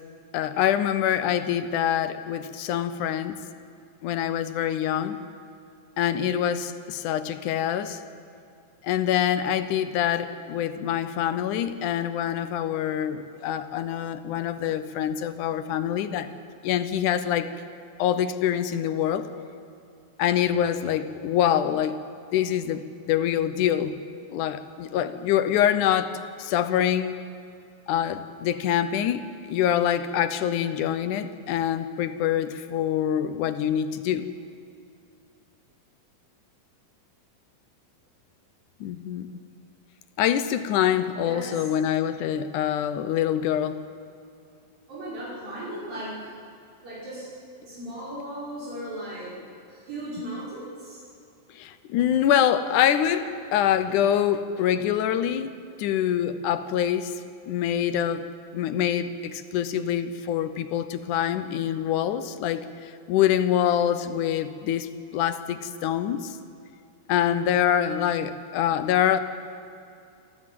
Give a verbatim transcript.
uh, I remember I did that with some friends when I was very young, and it was such a chaos. And then I did that with my family and one of our uh, ano- one of the friends of our family that, and he has like all the experience in the world, and it was like wow, like this is the the real deal. Like like you you are not suffering uh, the camping, you are like actually enjoying it and prepared for what you need to do. Mhm. I used to climb also when I was a, a little girl. Mm, well, I would uh, go regularly to a place made of m- made exclusively for people to climb in walls, like wooden walls with these plastic stones, and there are like uh, there are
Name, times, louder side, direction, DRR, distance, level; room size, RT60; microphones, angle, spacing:
voice 1, 0.3-3.4 4.0-5.2 6.0-8.0 8.8-16.3 16.6-17.5 18.0-19.3 20.2-22.0 22.3-24.0 24.3-27.2 27.9-34.3 38.8-39.3 40.2-43.8 51.5-55.5 55.8-57.1 57.5-58.3 58.5-66.4 67.1-69.2, left 10 dB, 75° left, 11 dB, 2.0 m, -25 dB
voice 2, 41.2-41.7 44.9-46.3 46.8-47.3 47.6-49.4 49.7-51.0, right 1 dB, 70° right, -10 dB, 7.3 m, -36 dB
28.5 x 13.5 x 7.7 m, 2.5 s
omnidirectional pair, 4.1 m